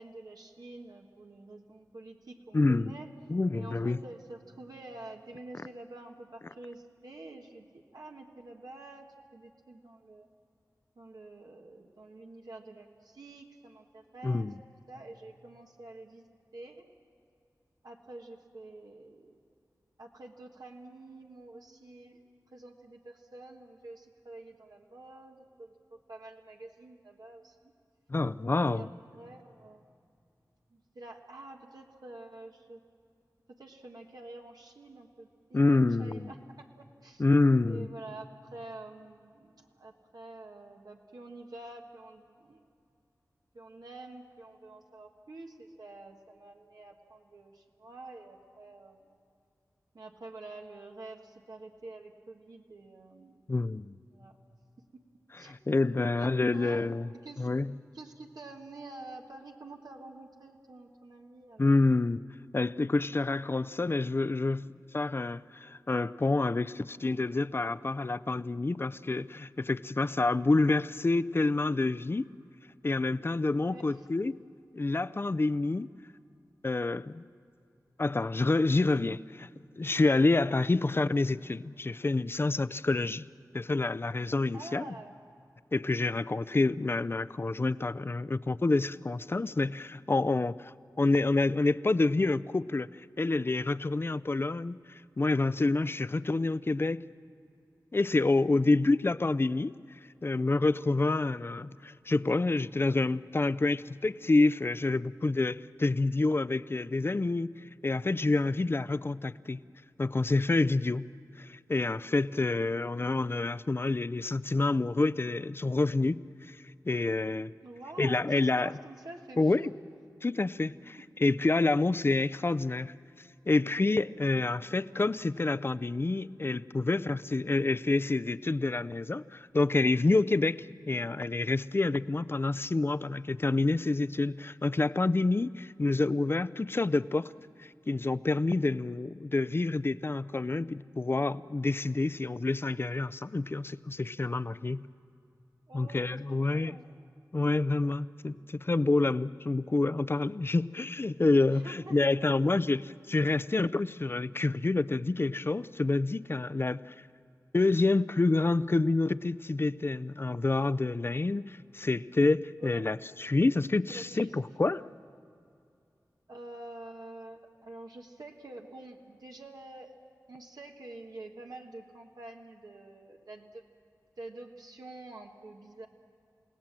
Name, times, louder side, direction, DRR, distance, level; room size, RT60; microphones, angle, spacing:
voice 1, 0.0-3.2 3.5-10.3 11.0-14.5 14.9-16.9 17.8-19.4 20.0-22.2 22.5-27.6 28.6-29.8 30.7-32.8 33.5-37.2 37.6-42.6 43.5-49.1 49.9-53.4 54.1-54.4 54.9-55.0 55.4-55.6 56.2-56.9 57.2-57.5 57.9-61.8 73.6-74.1 84.5-85.2 86.8-86.9 98.5-98.8 117.6-119.7 145.7-146.8 151.5-152.3 162.6-162.9 163.9-164.3 166.3-169.9 170.3-173.6 174.2-175.9, right 2 dB, 75° right, 1 dB, 1.5 m, -48 dB
voice 2, 2.5-2.9 3.3-4.0 14.2-14.6 28.1-28.9 35.5-36.3 37.2-37.9 53.5-54.0 55.5-57.1 57.4-57.7 61.6-62.2 62.5-64.7 64.9-72.3 72.8-74.4 74.7-75.9 76.6-77.2 78.0-79.5 79.8-83.2 83.5-84.8 85.7-92.9 93.2-97.0 97.9-99.7 100.2-107.5 107.8-109.6 110.0-111.1 111.4-116.2 116.5-116.6 116.9-117.5 118.0-118.7 119.4-119.7 120.2-122.9 123.5-137.3 137.6-144.8 145.7-146.8 147.3-156.9 157.5-164.8, left 3 dB, 35° left, 15 dB, 0.5 m, -28 dB
29.0 x 17.5 x 7.5 m, 2.4 s
wide cardioid pair, 80°, 7 cm